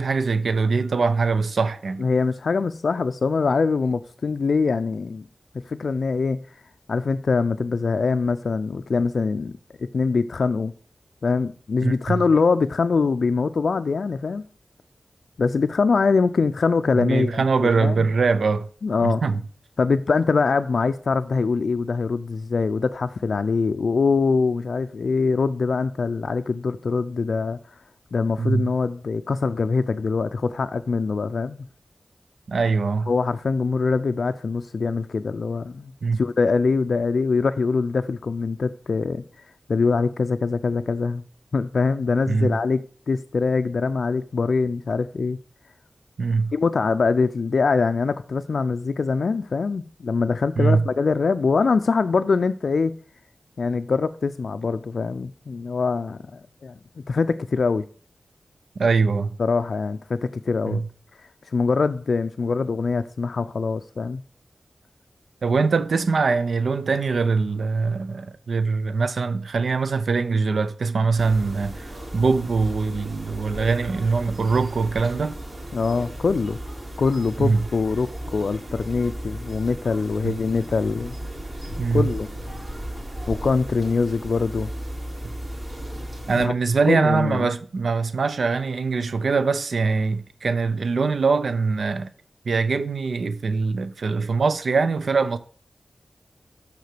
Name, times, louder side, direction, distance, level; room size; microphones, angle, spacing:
voice 1, 0.0-2.1 11.8-12.2 17.0-18.7 19.0-19.4 28.4-28.7 32.5-33.1 36.0-36.2 42.3-42.5 46.2-46.5 50.6-50.8 58.8-59.3 60.7-60.8 65.4-75.4 77.4-77.6 80.2-80.3 81.8-82.1 86.3-92.1 92.5-95.4, right 4 dB, 80° right, 0.6 m, -22 dB
voice 2, 2.0-5.2 5.7-6.4 6.9-10.7 11.2-14.4 15.4-18.1 18.8-19.2 19.8-27.8 28.1-31.6 33.1-39.2 39.7-41.2 41.5-45.4 46.5-52.9 53.6-56.7 57.1-57.8 59.4-60.8 61.5-64.2 75.7-76.6 77.0-81.2 81.9-82.3 83.3-84.7 86.4-86.5 86.9-87.5, left 4 dB, 80° left, 0.3 m, -23 dB
sound 1, 71.2-86.5, right 1 dB, 45° right, 3.5 m, -35 dB
6.5 x 4.9 x 6.6 m
cardioid pair, 40°, 0 cm